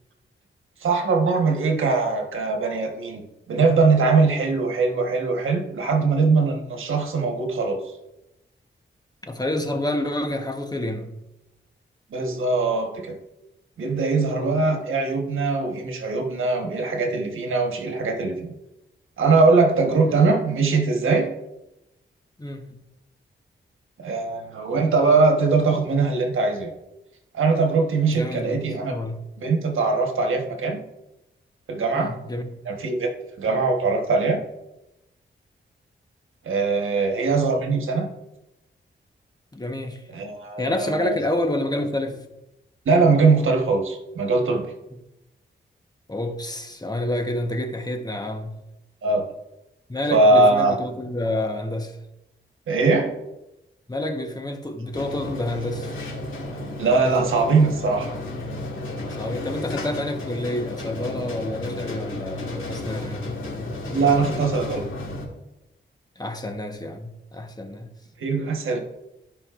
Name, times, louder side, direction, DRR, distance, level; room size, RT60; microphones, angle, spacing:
voice 1, 0.8-3.2 3.5-7.8 12.1-13.2 13.8-18.5 19.2-21.3 24.0-26.7 27.3-28.9 29.4-30.8 31.7-32.2 32.7-33.1 33.4-34.4 36.4-38.1 40.1-41.2 42.8-44.7 49.0-49.3 50.1-50.7 52.7-53.1 56.8-58.1 63.9-64.8 68.2-68.8, right 3 dB, 90° right, 3 dB, 1.3 m, -21 dB
voice 2, 9.2-11.2 22.4-22.8 28.1-29.2 31.9-32.6 33.5-33.6 39.5-40.0 40.6-42.2 46.1-48.6 49.9-52.0 53.9-55.9 59.0-63.5 66.2-67.9, left 1 dB, 20° left, 5 dB, 1.1 m, -29 dB
sound 1, 54.9-65.3, left 2 dB, 85° left, 1.9 m, -33 dB
14.5 x 5.2 x 2.5 m, 0.94 s
cardioid pair, 75°, 20 cm